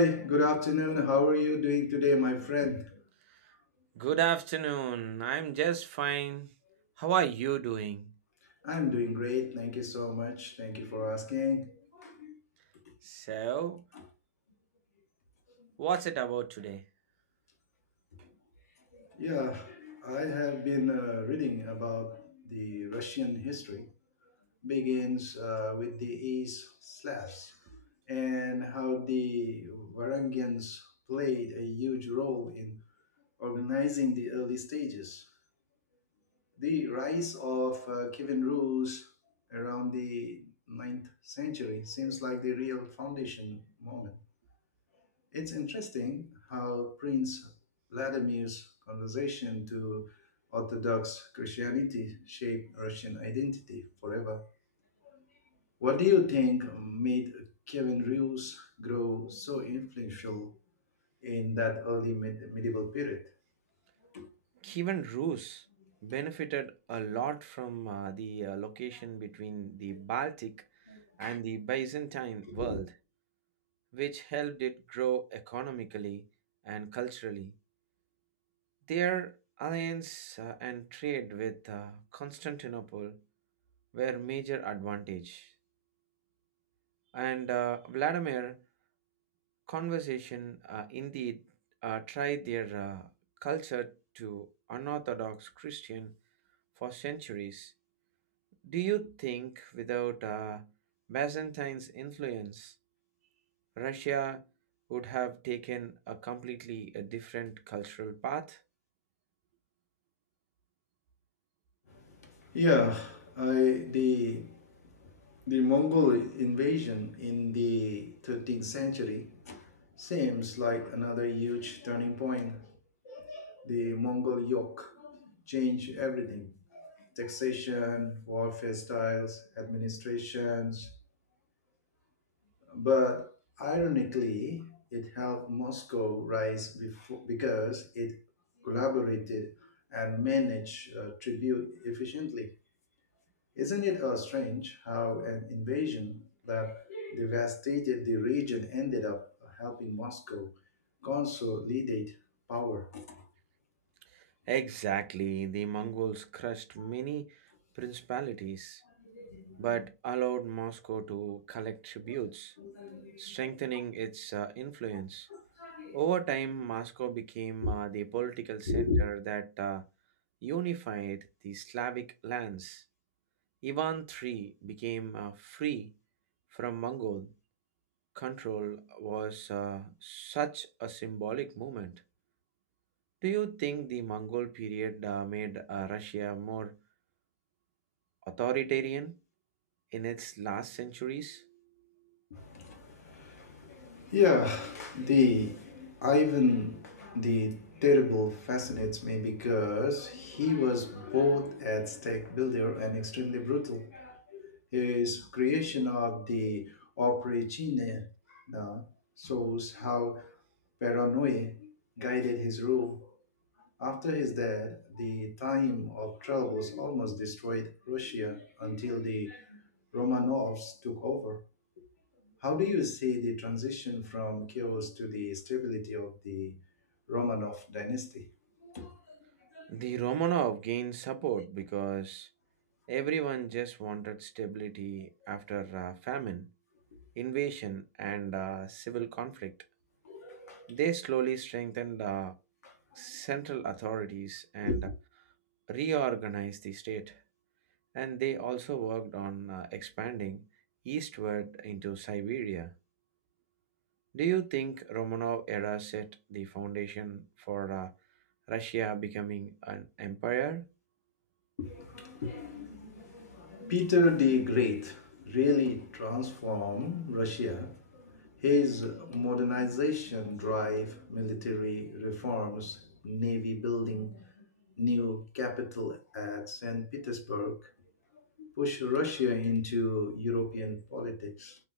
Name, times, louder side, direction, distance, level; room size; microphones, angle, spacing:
voice 1, 0.0-3.0 8.6-12.3 18.9-23.9 24.6-27.5 28.1-32.8 33.4-35.2 36.6-39.1 39.5-44.2 45.3-47.5 47.9-50.1 50.5-54.5 55.8-60.5 61.2-63.2 64.1-64.3 69.9-70.0 70.9-71.4 72.6-72.8 111.9-112.0 112.5-114.6 115.5-119.7 120.0-122.7 123.0-126.9 127.2-130.9 132.7-138.2 138.6-139.5 139.9-142.5 143.6-150.5 151.0-152.1 152.5-153.2 159.1-159.8 162.6-163.5 165.3-166.0 168.7-169.0 192.3-208.8 209.2-210.3 210.8-211.7 212.0-213.1 213.8-219.6 219.9-221.4 221.8-221.9 222.4-226.6 227.1-228.2 228.6-229.2 229.5-229.7 240.0-240.7 242.9-243.0 244.6-244.8 261.6-274.3 274.8-277.6 278.4-281.6, left 4 dB, 85° left, 1.0 m, -32 dB
voice 2, 4.0-6.5 7.0-8.1 13.0-13.8 15.8-16.8 64.6-65.6 66.0-70.5 71.2-72.9 73.9-76.2 76.7-77.5 78.9-79.3 79.6-83.2 83.9-85.5 87.1-88.6 89.7-91.4 91.8-93.0 93.4-96.1 96.8-97.7 98.6-100.7 101.1-102.7 103.8-104.4 104.9-108.6 154.5-157.4 157.8-158.8 159.6-162.5 163.2-165.3 165.9-169.8 170.4-172.8 173.6-175.9 176.5-177.3 178.2-182.0 183.2-186.8 188.3-189.2 189.9-191.4 229.7-232.3 232.9-236.5 237.2-239.5 240.7-242.3 243.0-244.9 245.7-247.2 247.9-250.4 250.8-252.7 254.1-257.9 258.5-260.7, right 10 dB, 50° right, 0.5 m, -35 dB
2.8 x 2.0 x 3.7 m
hypercardioid pair, 140°, 8 cm